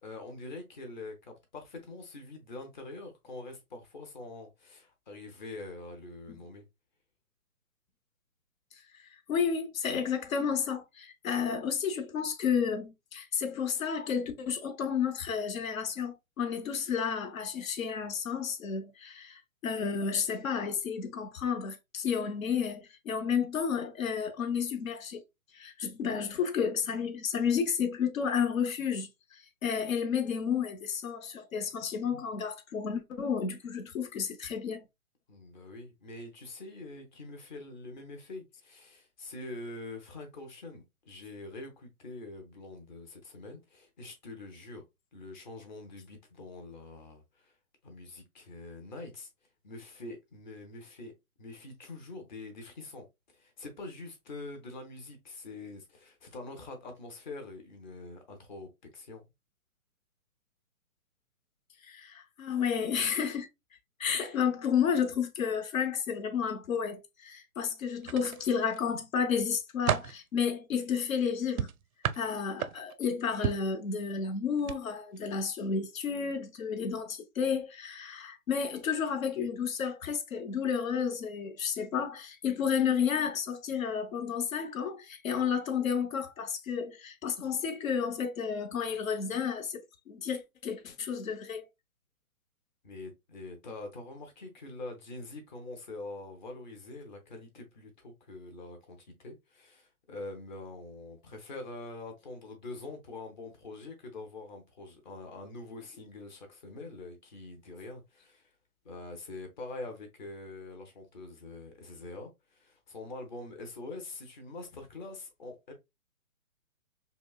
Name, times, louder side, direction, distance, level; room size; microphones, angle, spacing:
voice 1, 0.0-6.6 35.3-44.8 45.1-47.5 47.8-49.3 49.6-51.1 51.4-53.1 53.3-59.3 92.8-108.5 108.8-115.7, left 2 dB, 30° left, 0.8 m, -45 dB
voice 2, 9.0-25.2 25.5-34.8 61.8-63.5 64.0-71.7 72.1-91.7, left 7 dB, 65° left, 0.9 m, -31 dB
throwing logs on dirt, 68.0-68.8 69.3-70.2 71.6-73.0 73.4-73.7 74.6-74.8 75.2-75.3, right 9 dB, 80° right, 0.5 m, -33 dB
5.1 x 2.1 x 2.3 m
hypercardioid pair, 150°, 43 cm